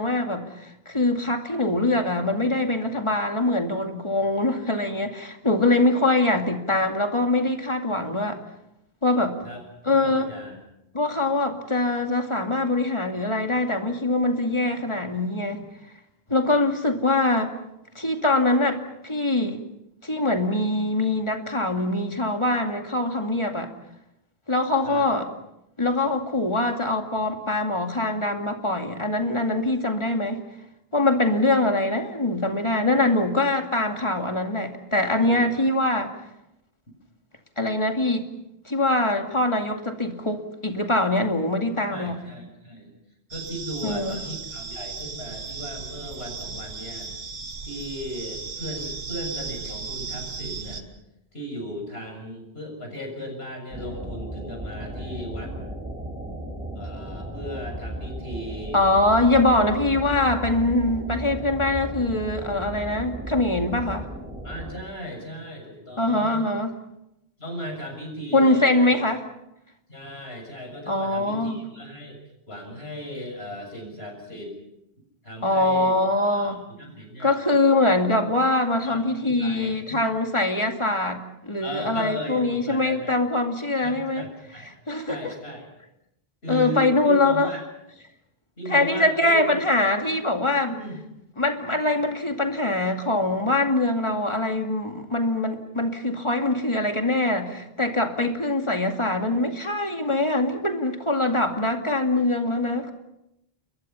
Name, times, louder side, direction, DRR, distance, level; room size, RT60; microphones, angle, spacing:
voice 1, 0.0-8.4 9.0-9.4 9.9-10.3 10.9-15.6 16.3-17.5 18.0-18.8 19.0-19.6 20.0-23.7 24.5-25.3 25.8-30.4 30.9-36.1 37.6-38.3 38.7-42.2 43.8-44.2 58.7-64.1 66.0-66.7 68.3-69.2 70.9-71.6 75.4-76.6 77.2-84.2 84.9-85.3 86.5-87.5 88.7-90.7 91.4-102.9, left 2 dB, 30° left, 4 dB, 2.4 m, -23 dB
voice 2, 9.4-10.6 24.9-25.1 35.2-35.5 41.9-42.9 43.3-47.1 47.6-50.9 51.3-55.5 56.8-58.8 64.4-66.5 67.4-69.0 69.9-72.2 72.5-74.5 75.2-76.0 76.3-77.4 78.8-80.0 81.6-83.1 83.8-84.7 85.1-85.7 86.4-87.6 88.6-89.6 90.6-91.0, equal, 80° left, 3 dB, 7.4 m, -36 dB
sound 1, 43.3-50.8, right 4 dB, 90° right, 1.7 m, -36 dB
sound 2, 53.7-64.8, right 1 dB, 10° right, 6.0 m, -35 dB
29.0 x 23.0 x 5.8 m, 0.83 s
omnidirectional pair, 1.0 m